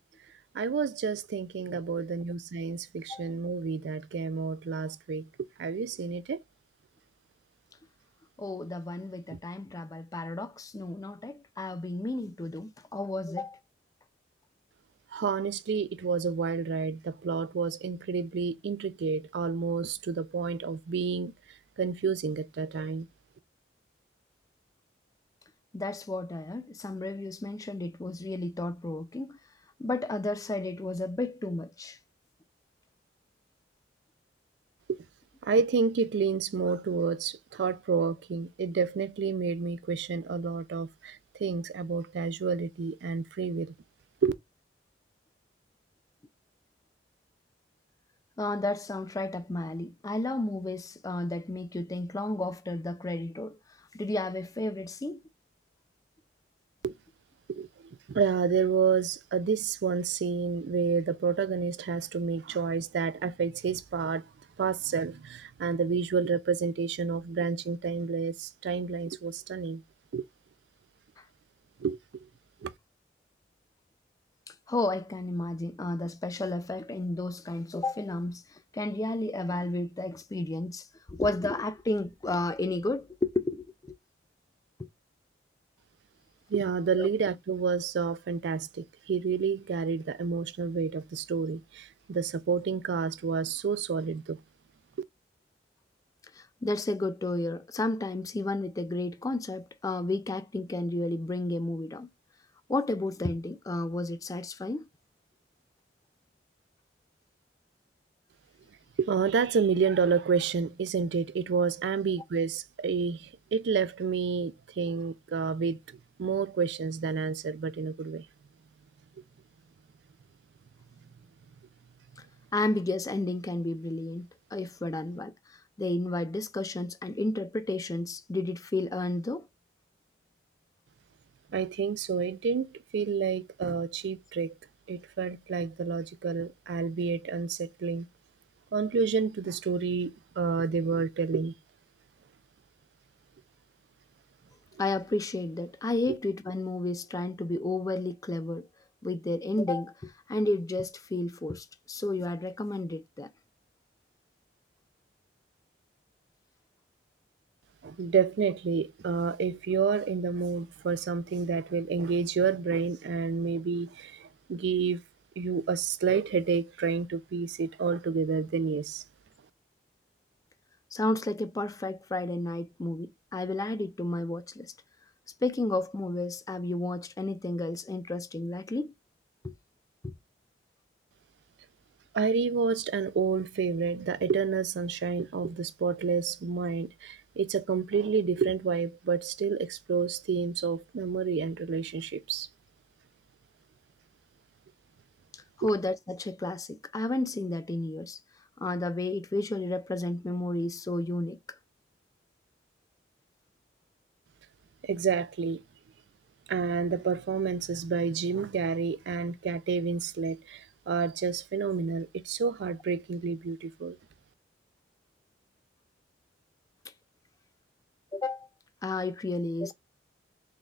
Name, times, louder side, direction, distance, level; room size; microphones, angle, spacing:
voice 1, 0.5-6.4 15.1-21.3 21.8-23.1 34.9-35.0 35.4-43.7 44.2-44.3 56.8-56.9 57.5-57.7 58.1-64.2 64.6-69.8 70.1-70.3 71.8-72.0 72.6-72.7 86.5-94.4 109.0-115.8 116.2-118.3 131.5-132.7 132.9-134.5 134.9-138.1 138.7-141.5 146.1-146.2 157.8-165.0 165.4-169.0 182.1-192.5 195.6-195.7 204.8-205.6 206.5-214.0, right 5 dB, 65° right, 0.3 m, -29 dB
voice 2, 8.4-13.6 25.7-29.4 29.8-32.0 48.4-53.6 53.9-55.2 71.2-71.3 74.5-84.0 84.8-84.9 87.0-87.1 96.3-102.1 102.7-104.8 122.5-129.5 144.8-148.7 149.0-153.3 170.9-174.7 175.4-178.9 179.4-179.5 180.0-180.1 195.3-198.2 198.6-201.4 218.1-218.5 218.8-219.7, left 2 dB, 20° left, 0.3 m, -32 dB
4.0 x 3.7 x 2.3 m
head